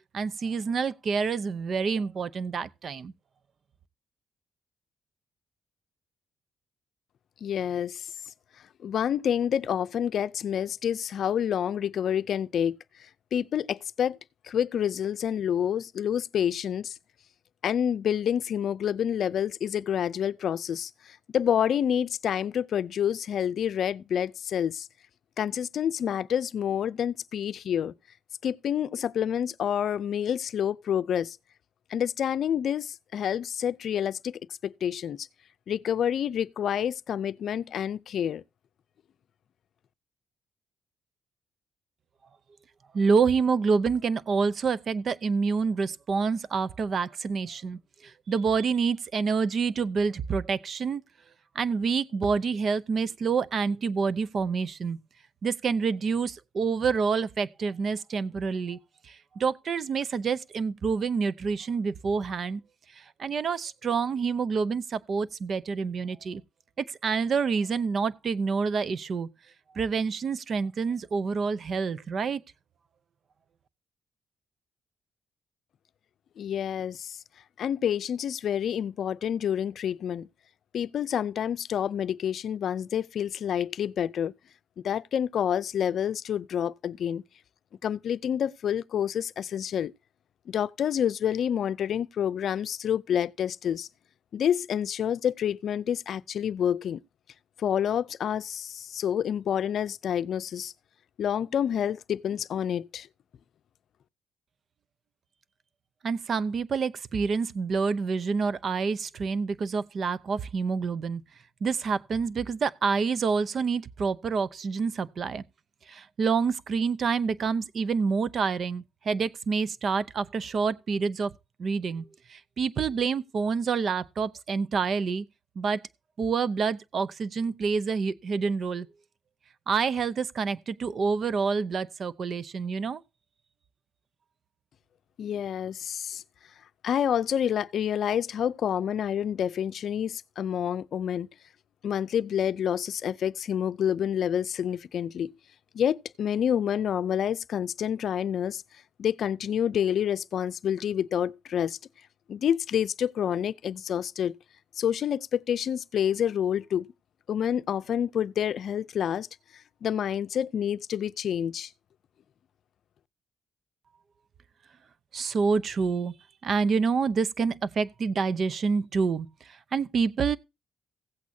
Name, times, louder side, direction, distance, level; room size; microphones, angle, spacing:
voice 1, 0.1-3.1 42.9-51.0 51.5-55.0 55.4-58.8 59.0-62.6 62.9-66.4 66.8-69.3 69.7-72.4 106.0-111.2 111.6-115.4 115.9-121.3 121.6-125.2 125.6-125.8 126.2-128.9 129.7-133.0 165.1-166.2 166.4-170.4, right 5 dB, 60° right, 0.7 m, -27 dB
voice 2, 7.4-8.1 8.8-12.8 13.3-14.2 14.4-16.9 17.6-24.9 25.4-27.9 28.4-31.4 31.9-35.3 35.7-38.4 76.4-77.2 77.6-80.3 80.7-84.3 84.8-87.2 87.8-89.9 90.5-93.9 94.3-97.0 97.6-100.7 101.2-103.1 135.2-136.2 136.8-141.3 141.8-145.3 145.7-148.6 149.0-151.8 152.3-154.3 154.8-156.9 157.3-159.3 159.8-161.7, left 9 dB, 70° left, 0.5 m, -28 dB
16.0 x 8.3 x 2.8 m
supercardioid pair, 60°, 0 cm